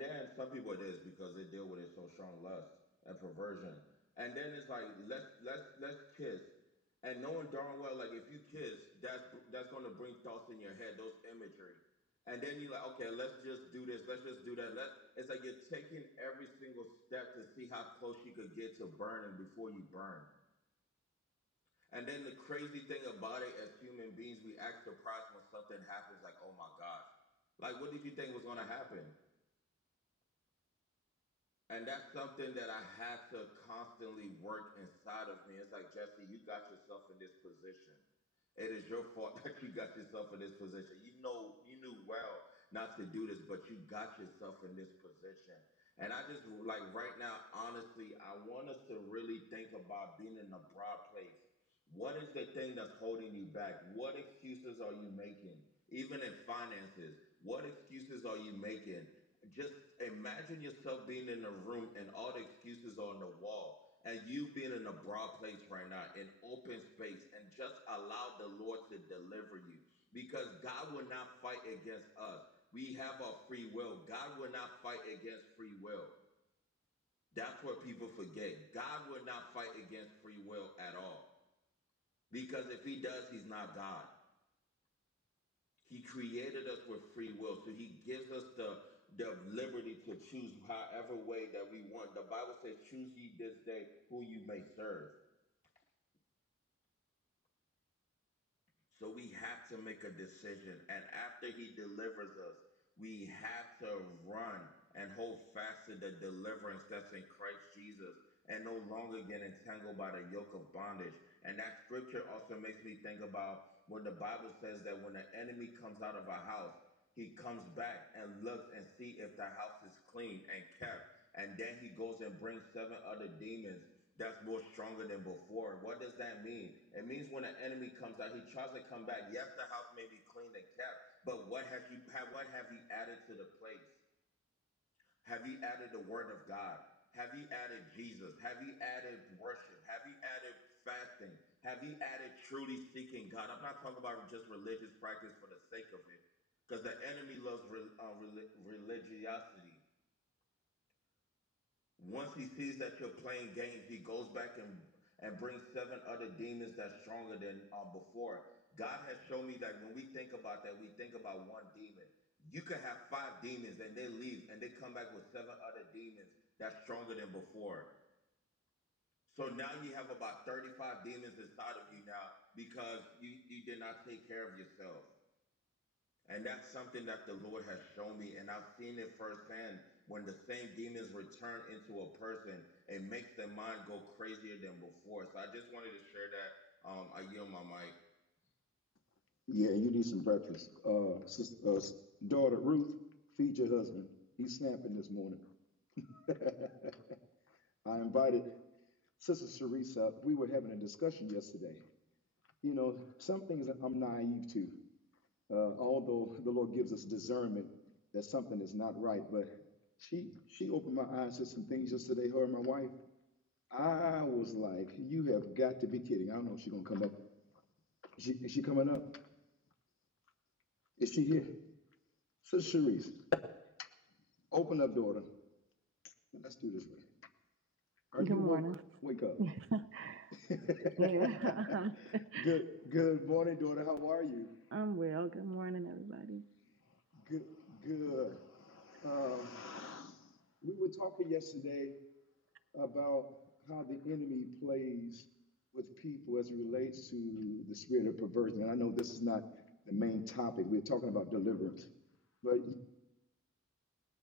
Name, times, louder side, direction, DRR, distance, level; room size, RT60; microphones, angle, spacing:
voice 1, 0.0-2.7 3.0-3.8 4.2-6.4 7.0-11.8 12.3-20.3 21.9-27.0 27.6-29.1 31.7-38.0 38.6-45.6 46.0-51.3 51.9-55.6 55.9-57.1 57.4-59.0 59.4-63.7 64.0-69.8 70.1-72.4 72.7-76.1 77.3-81.2 82.3-84.1 85.8-93.8 94.1-95.1 98.9-102.5 103.0-104.7 104.9-108.1 108.5-113.6 113.9-116.7 117.2-121.0 121.3-123.8 124.2-131.0 131.2-133.8 135.2-136.8 137.1-140.5 140.8-141.4 141.6-146.2 146.7-149.8 152.0-158.4 158.7-162.1 162.4-166.3 166.6-167.8 169.3-175.0 176.3-179.8 180.1-186.5 186.8-187.9, left 2 dB, 40° left, -2 dB, 1.2 m, -47 dB
voice 2, 189.5-191.9 192.2-192.9 193.4-194.1 194.4-195.4 196.1-196.9 197.8-198.4 199.2-201.8 202.6-204.7 205.5-207.7 208.1-209.6 210.0-212.9 213.7-217.1 218.2-219.0 221.0-221.4 222.5-223.1 224.5-225.3 226.3-227.0 228.1-228.6 229.0-229.4 230.3-230.9 231.4-231.5 232.4-234.5 237.1-240.2 240.6-241.9 242.7-243.3 243.7-245.2 245.7-249.4 249.9-251.9 252.4-252.7, left 3 dB, 90° left, 6 dB, 1.0 m, -36 dB
voice 3, 228.2-228.8 229.4-230.4 231.0-232.6 234.7-236.4, right 3 dB, 65° right, 13 dB, 0.5 m, -37 dB
29.5 x 19.0 x 2.3 m, 0.96 s
head